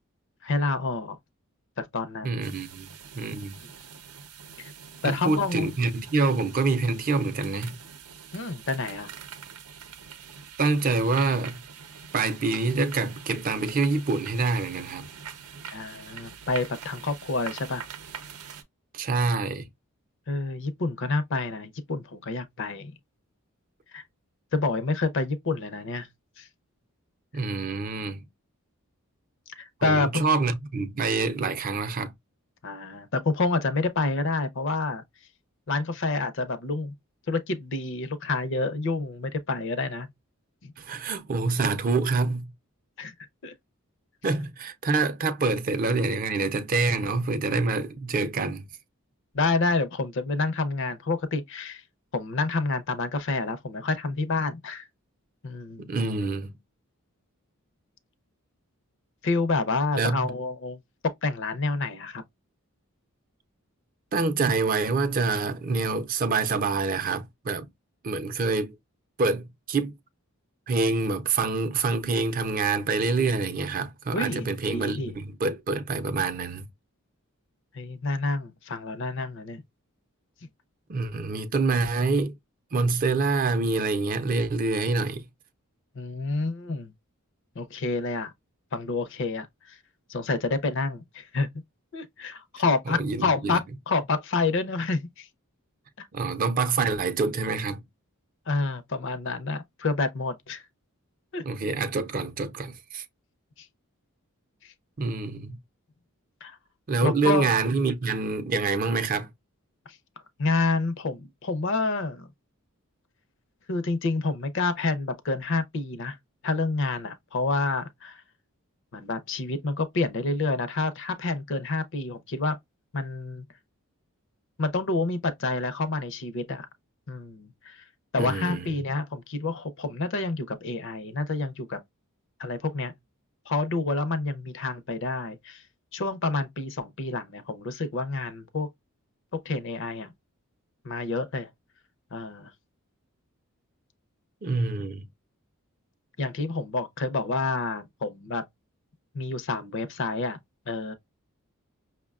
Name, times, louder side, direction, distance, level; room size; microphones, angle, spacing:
voice 1, 0.4-1.2 1.8-2.4 4.6-4.7 5.0-5.7 8.3-9.1 15.7-17.8 20.3-22.9 23.9-24.0 24.5-26.1 26.4-26.5 29.5-30.2 32.6-35.0 35.7-36.9 37.3-40.1 40.6-40.7 43.0-43.1 43.4-43.5 49.3-51.8 52.1-54.9 55.4-55.9 59.2-60.8 61.2-62.2 74.1-75.1 77.7-79.6 86.0-86.9 87.6-88.3 88.7-89.8 90.1-91.5 91.9-95.3 96.0-96.1 98.5-100.6 101.3-101.5 103.6-103.7 104.6-104.7 106.4-106.6 107.0-107.5 110.4-112.3 113.7-116.2 116.4-118.2 118.9-122.6 122.9-123.5 124.6-126.7 127.1-127.8 128.1-131.8 132.4-132.9 133.5-135.6 135.9-138.7 139.4-140.1 140.8-141.5 142.1-142.5 146.2-148.4 149.1-150.4 150.7-150.9, left 3 dB, 55° left, 0.5 m, -28 dB
voice 2, 2.2-2.9 3.1-3.6 5.0-7.8 10.6-11.6 12.1-15.1 18.9-19.7 27.3-28.3 29.8-32.1 40.8-42.5 44.2-48.7 55.8-56.6 60.0-60.3 64.1-67.7 68.0-68.8 69.2-69.9 70.7-76.7 80.9-82.3 82.7-85.2 92.9-93.6 96.1-97.8 101.4-103.1 105.0-105.6 106.9-109.3 128.2-128.6 144.4-145.1, right 3 dB, 40° right, 0.4 m, -26 dB
sound 1, 2.4-18.6, right 7 dB, 80° right, 0.6 m, -44 dB
5.7 x 2.2 x 2.3 m
head